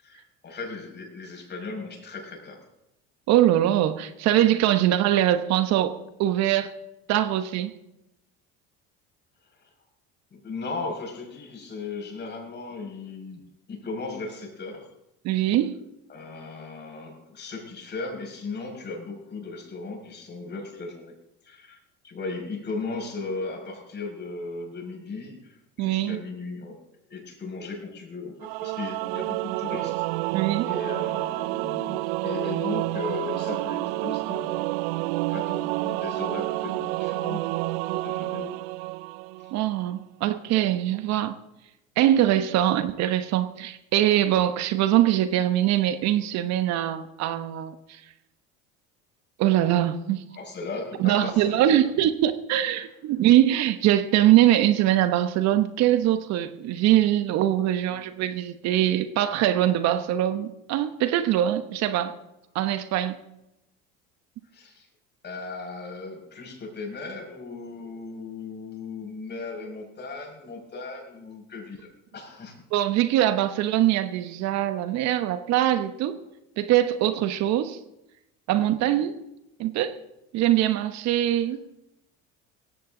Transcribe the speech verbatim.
En fait, les, les- les Espagnols mangent très très tard. Oh là là, ça veut dire qu'en général, les restaurants sont ouverts tard aussi. Non, enfin, je te dis, c'est- généralement, ils, ils commencent vers sept heures. Oui. Euh, ceux qui ferment, et sinon, tu as beaucoup de restaurants qui sont ouverts toute la journée. Tu vois, ils, ils commencent euh, à partir de, de midi jusqu'à Oui. minuit. Et tu peux manger quand tu veux, en fait, parce qu'il y, a il y a beaucoup de touristes. Oui. Et, euh, et, et donc, euh, les, les touristes, euh, en fait, ont, ont des horaires complètement différents de- du déjeuner. Oh, ok, je vois. Intéressant, intéressant. Et bon, supposons que j'ai terminé mes une semaine à, à, oh là là, Barcelone, à Barcelone. Barcelone. Oui, j'ai terminé mes une semaine à Barcelone. Quelles autres villes ou régions je peux visiter? Pas très loin de Barcelone. Ah, peut-être loin, je sais pas. En Espagne. Euh, plus côté mer ou mer et montagne, montagne ou que ville? Bon, vu qu'à Barcelone, il y a déjà la mer, la plage et tout, peut-être autre chose. La montagne, un peu. J'aime bien marcher.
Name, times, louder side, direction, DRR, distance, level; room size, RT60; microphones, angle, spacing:
voice 1, 0.0-2.6 9.6-9.7 10.3-13.4 13.7-14.9 16.1-21.1 21.4-21.8 22.0-26.8 27.1-38.5 39.4-39.5 42.6-42.7 50.3-51.8 64.5-64.9 65.2-72.6, left 3 dB, 35° left, 2 dB, 6.1 m, -37 dB
voice 2, 3.3-6.7 7.1-7.7 15.2-15.8 25.8-26.2 30.3-30.7 39.5-41.3 42.0-48.0 49.4-50.2 51.0-62.1 62.5-63.2 72.7-76.2 76.6-77.8 78.5-79.2 79.6-80.0 80.3-81.6, right 12 dB, 65° right, 10 dB, 1.2 m, -22 dB
Singing / Musical instrument, 28.4-39.7, right 20 dB, 80° right, 0.5 m, -29 dB
17.0 x 16.0 x 3.9 m, 0.88 s
supercardioid pair, 95°, 29 cm